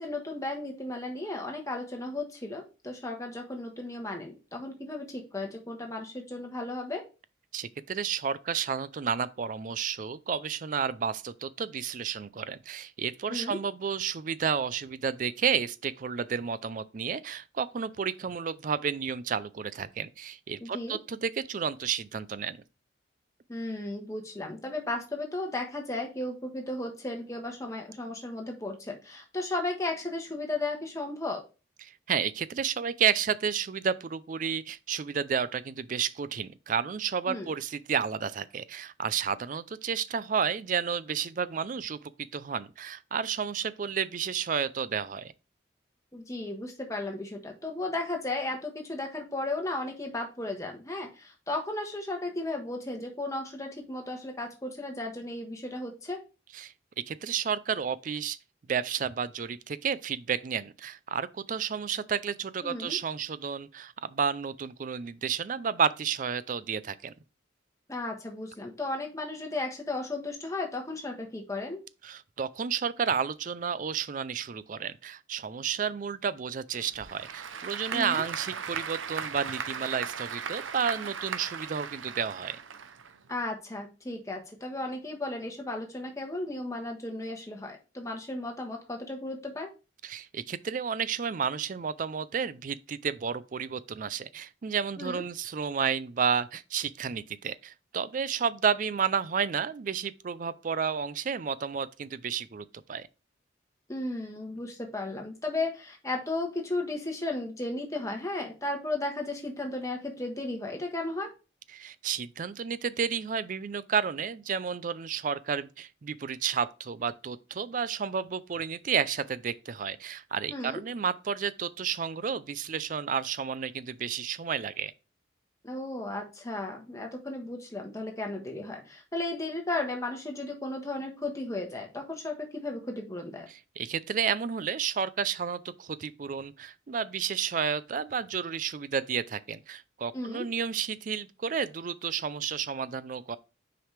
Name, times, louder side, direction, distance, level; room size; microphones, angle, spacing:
voice 1, 0.0-7.0 13.3-13.6 20.6-21.0 23.5-31.4 37.3-37.5 46.1-56.2 62.6-63.0 67.9-71.8 77.9-78.2 83.3-89.7 95.0-95.2 103.9-111.3 120.5-120.8 125.6-133.5 140.1-140.4, left 2 dB, 15° left, 1.2 m, -35 dB
voice 2, 7.5-22.6 31.9-42.0 42.3-45.3 56.5-56.7 57.1-58.4 58.7-67.1 72.0-82.6 90.0-103.1 111.7-124.9 133.5-143.4, right 7 dB, 45° right, 0.4 m, -31 dB
Applause / Crowd, 76.8-83.4, right 6 dB, 90° right, 0.7 m, -38 dB
6.2 x 4.9 x 3.3 m
head